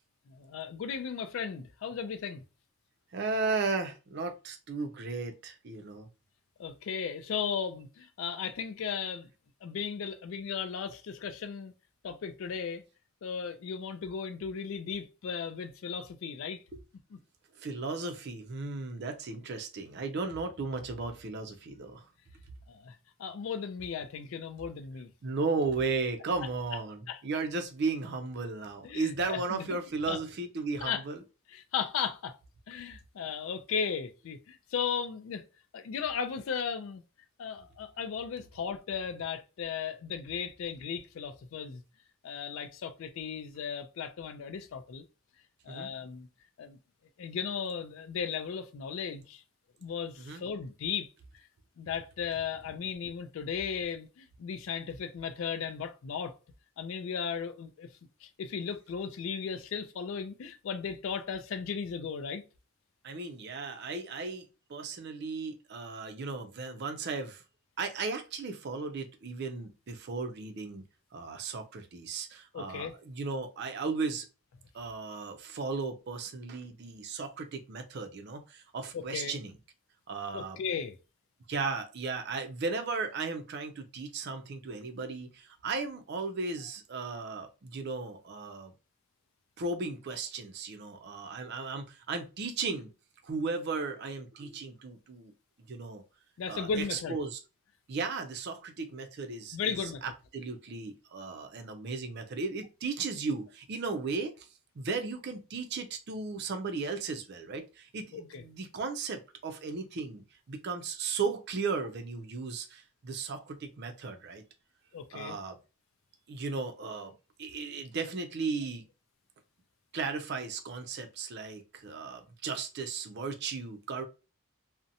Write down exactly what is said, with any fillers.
Uh, good evening, my friend. How's everything? Uh, not too great, you know. Okay, so uh, I think uh, being the being our last discussion topic today, so you want to go into really deep uh, with philosophy, right? Philosophy, hmm, that's interesting. I don't know too much about philosophy though. Uh, more than me, I think. You know, more than me. No way, come on. You're just being humble now. Is that one of your philosophy to be humble? uh, okay. See, So, uh, you know, I was, um, uh, I've always thought uh, that uh, the great uh, Greek philosophers uh, like Socrates, uh, Plato, and Aristotle, hmm um, uh, you know, their level of knowledge was hmm so deep that uh, I mean, even today, the scientific method and whatnot. I mean, we are if if we look closely, we are still following what they taught us centuries ago, right? I mean, yeah, I I personally, uh, you know, when- once I've I I actually followed it even before reading uh, Socrates. Uh, Okay. you know, I always uh follow personally the Socratic method, you know, of Okay. questioning. Uh, Okay. yeah, yeah. I whenever I am trying to teach something to anybody, I'm always, uh, you know, uh probing questions you know uh, I'm, I'm i'm i'm teaching whoever I am teaching to to you know That's a uh, good method. expose. Yeah, the Socratic method is Very good is method. absolutely uh, an amazing method. It, it teaches you in a way where you can teach it to somebody else as well, right? It, it Okay. the concept of anything becomes so clear when you use the Socratic method, right? Okay. uh, you know uh, it, it definitely clarifies concepts like uh, justice, virtue, cor-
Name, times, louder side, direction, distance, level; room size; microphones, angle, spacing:
voice 1, 0.3-2.4 6.6-9.3 9.6-11.7 12.0-12.8 13.2-16.6 17.1-17.2 22.7-25.1 27.1-27.2 28.8-29.8 30.1-30.2 30.8-31.0 31.5-32.4 32.7-35.4 35.7-37.0 37.4-41.8 42.2-45.0 45.6-46.3 46.6-46.8 47.2-49.4 49.8-51.4 51.8-56.4 56.8-57.9 58.2-62.4 72.5-72.9 78.9-79.3 80.3-81.0 96.4-97.2 99.5-100.0 108.1-108.4 114.9-115.4, left 6 dB, 65° left, 0.3 m, -36 dB
voice 2, 3.1-6.1 16.7-16.8 17.6-22.1 25.2-31.2 45.7-45.9 50.2-50.4 63.0-67.4 67.8-70.8 71.1-74.3 74.7-79.5 80.1-80.6 81.5-88.7 89.6-92.9 93.2-95.3 95.7-96.0 96.5-97.4 97.9-104.5 104.8-114.4 115.1-115.6 116.3-117.1 117.4-118.8 119.9-124.0, right 4 dB, 50° right, 0.4 m, -35 dB
2.6 x 2.1 x 2.6 m
head